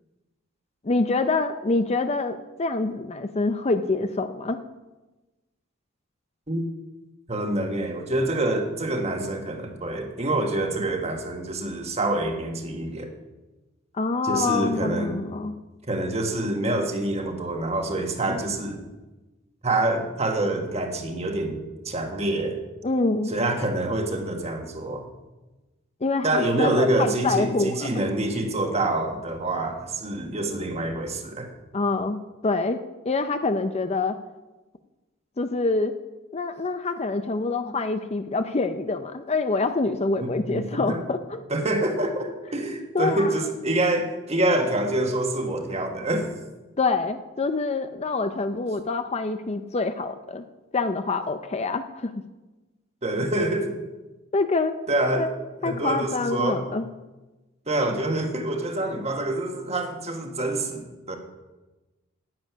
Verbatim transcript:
你觉得你觉得这样子男生会接受吗？嗯，可能耶，我觉得这个这个男生可能会，因为我觉得这个男生就是稍微年轻一点，就是可能哦，可能就是没有经历那么多，然后所以他就是他他的感情有点强烈，所以嗯，他可能会真的这样做。因为他但有没有那个真的太经济经在乎了。济能力去做到的话，是又是另外一回事了。哦，对，因为他可能觉得就是那那他可能全部都换一批比较便宜的嘛，那我要是女生我也不会接受。对对，就啊，是应该应该有条件说是我挑的。对，就是让我全部都要换一批最好的，这样的话 OK 啊。对对这个对啊，这个太很多人都是夸张说，了。对啊，我觉得我觉得这样很夸张，可是是他就是真实的。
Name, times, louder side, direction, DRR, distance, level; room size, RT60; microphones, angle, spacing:
voice 1, 0.8-4.6 13.9-15.6 22.8-23.3 26.0-27.9 31.7-32.8 33.1-34.2 35.4-35.9 36.3-41.4 42.9-43.3 46.8-50.4 50.7-52.1 54.3-54.7 55.2-55.3 55.6-56.9, left 3 dB, 30° left, 9 dB, 0.5 m, -26 dB
voice 2, 7.3-13.1 14.2-15.2 15.9-18.8 19.6-22.6 23.3-25.0 26.2-31.5 40.2-41.0 41.5-46.3 53.0-53.7 54.9-55.3 55.6-56.6 57.7-61.2, right 1 dB, 30° right, 4 dB, 1.5 m, -26 dB
10.5 x 7.5 x 9.4 m, 1.1 s
head